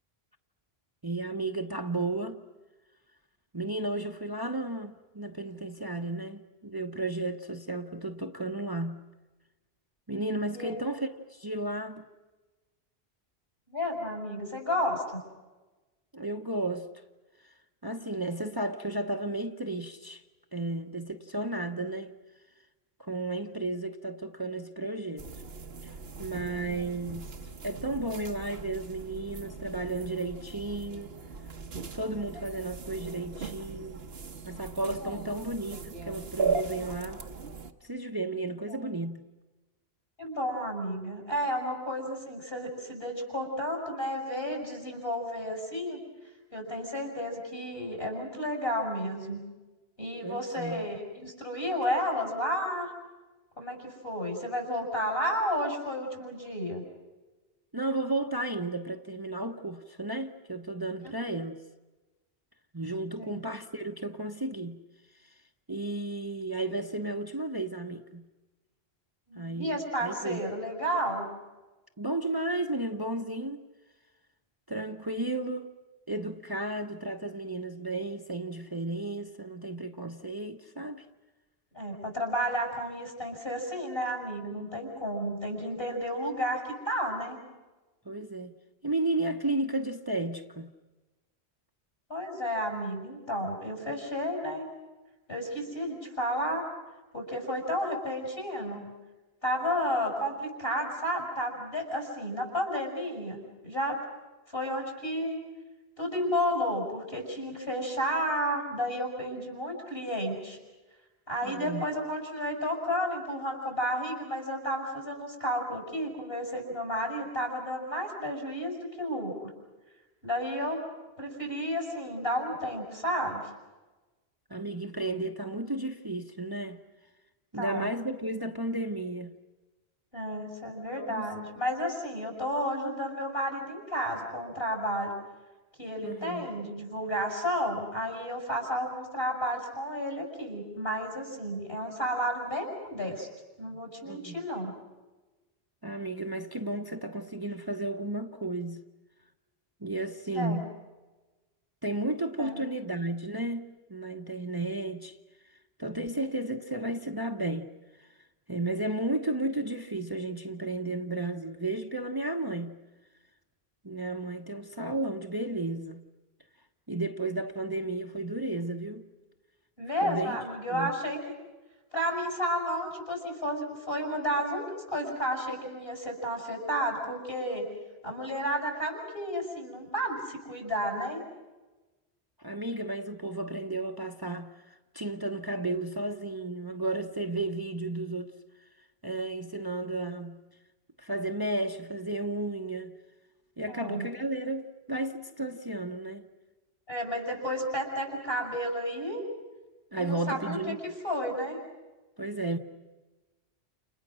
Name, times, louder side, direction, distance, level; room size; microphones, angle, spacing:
voice 1, 1.0-2.4 3.5-9.0 10.1-12.0 16.1-16.9 17.4-17.5 17.8-20.2 20.5-22.2 23.0-25.3 25.8-27.3 27.6-31.1 31.9-34.0 34.4-37.2 37.8-39.2 50.2-50.8 57.7-61.6 62.7-64.8 65.7-68.3 69.4-70.4 72.0-73.6 74.7-75.7 76.1-81.0 88.0-88.5 88.8-90.7 111.4-111.8 124.5-126.8 127.5-129.4 131.0-131.3 136.0-136.5 144.0-144.4 145.8-148.8 149.8-150.7 151.8-155.2 155.8-157.7 158.0-158.1 158.5-162.8 163.8-166.0 166.9-169.1 170.0-170.4 170.7-170.9 182.4-188.3 189.0-190.4 191.0-192.9 193.6-196.3 199.9-200.8 202.2-202.6, right 2 dB, 20° right, 1.0 m, -33 dB
voice 2, 10.5-10.8 13.7-15.2 26.5-26.8 35.0-35.3 38.7-38.8 40.2-46.0 46.5-49.4 50.0-52.9 53.6-56.8 63.2-63.4 69.3-71.3 81.7-87.4 92.1-94.7 95.3-96.7 97.1-98.9 99.4-104.0 104.5-105.4 106.0-110.6 111.3-119.3 120.2-120.8 121.2-123.4 127.6-127.9 130.1-135.1 135.8-143.3 143.6-144.7 150.3-150.6 152.4-152.7 169.8-171.2 171.9-177.7 178.0-181.2 193.6-194.1 196.9-199.2 199.9-201.6, equal, 65° left, 7.1 m, -32 dB
sound 1, 25.2-37.7, right 4 dB, 70° right, 1.4 m, -38 dB
29.5 x 29.5 x 6.3 m
omnidirectional pair, 1.1 m